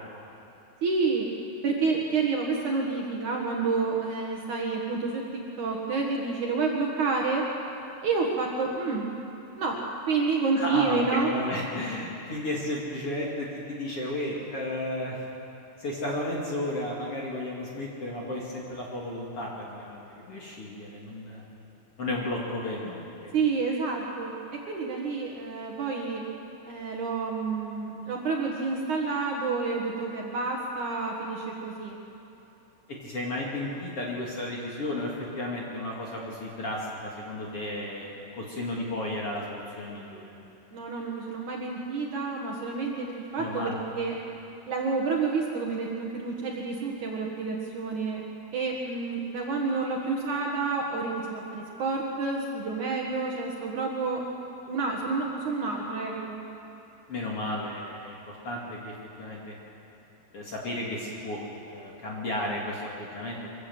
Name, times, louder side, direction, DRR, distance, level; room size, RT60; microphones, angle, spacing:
voice 1, 0.8-1.3 1.6-7.5 8.0-9.1 9.6-9.8 10.1-11.3 23.3-24.4 24.7-26.2 26.7-32.0 40.7-44.2 44.7-48.2 48.5-54.2 54.7-56.4, right 4 dB, 55° right, -1 dB, 2.6 m, -29 dB
voice 2, 10.6-15.2 15.8-21.4 22.0-23.4 33.0-38.1 38.3-40.3 43.4-43.8 57.1-58.2 58.4-59.5 60.3-63.5, left 1 dB, 40° left, -3 dB, 2.8 m, -33 dB
24.5 x 15.0 x 7.9 m, 2.9 s
omnidirectional pair, 4.9 m